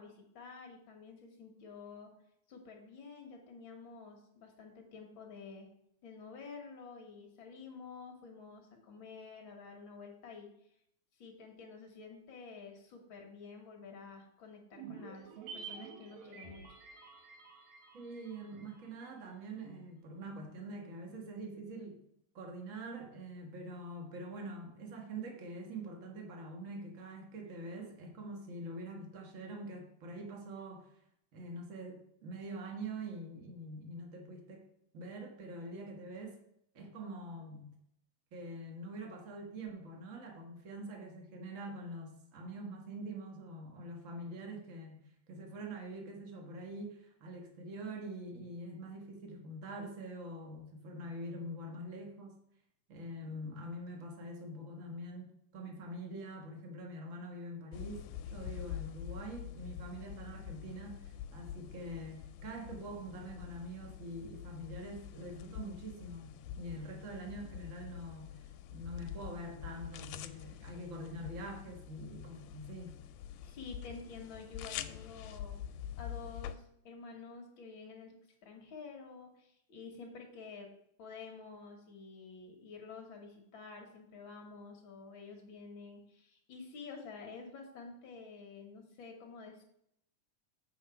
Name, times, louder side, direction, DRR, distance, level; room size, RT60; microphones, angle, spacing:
voice 1, 0.0-2.1 2.5-5.7 6.0-10.5 11.2-15.3 15.5-16.8 73.4-75.6 76.0-78.2 78.4-80.7 81.0-89.6, left 4 dB, 60° left, 2 dB, 1.3 m, -50 dB
sound 1, 14.7-19.2 19.5-19.6, right 6 dB, 70° right, 2.2 m, -50 dB
voice 2, 17.9-22.0 22.3-30.9 31.3-34.6 34.9-36.4 36.7-37.7 38.3-45.0 45.3-52.4 52.9-73.0, right 1 dB, 55° right, 2 dB, 0.8 m, -45 dB
sound 2, 57.7-76.6, left 10 dB, 80° left, 1.9 m, -46 dB
7.9 x 4.7 x 5.7 m, 0.74 s
omnidirectional pair, 3.6 m